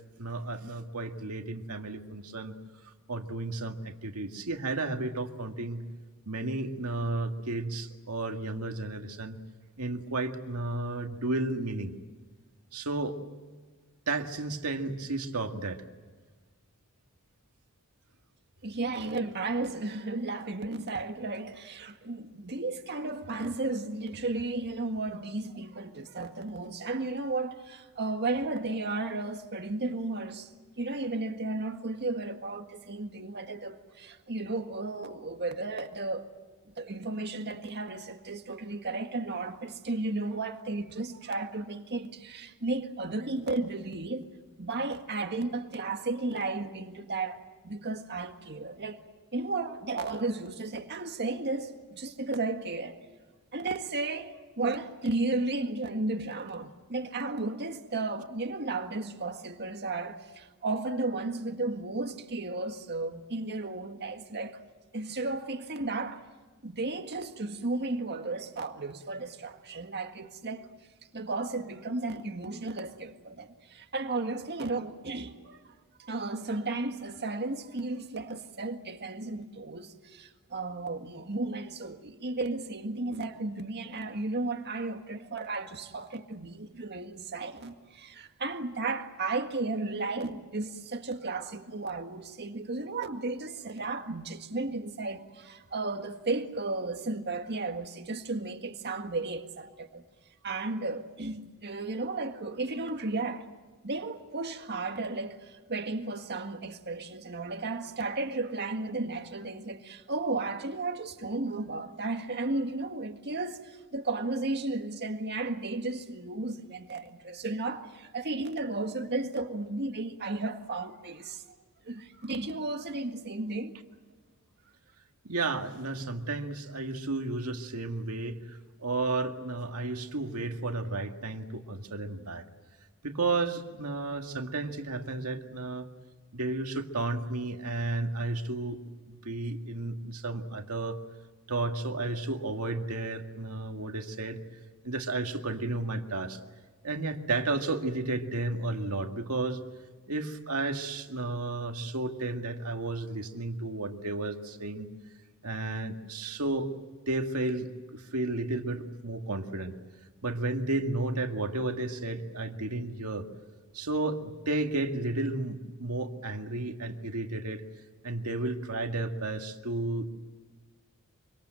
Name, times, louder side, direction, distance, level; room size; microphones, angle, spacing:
voice 1, 0.2-2.5 3.1-5.8 6.3-9.4 9.8-11.9 12.7-13.2 14.1-15.8 125.2-132.4 133.0-135.9 136.3-138.8 139.1-141.0 141.5-144.4 144.8-146.4 146.8-149.6 150.1-154.9 155.4-156.7 157.1-159.7 160.2-163.3 163.7-167.6 168.0-170.1, right 2 dB, 90° right, 2.0 m, -32 dB
voice 2, 18.6-30.5 30.8-36.3 36.8-44.3 44.6-47.4 47.6-49.0 49.3-53.0 53.5-64.6 64.9-66.2 66.6-70.7 71.1-75.6 76.0-100.0 100.4-103.5 103.8-121.4 121.8-123.7, right 3 dB, 50° right, 1.8 m, -34 dB
25.5 x 24.5 x 7.8 m
head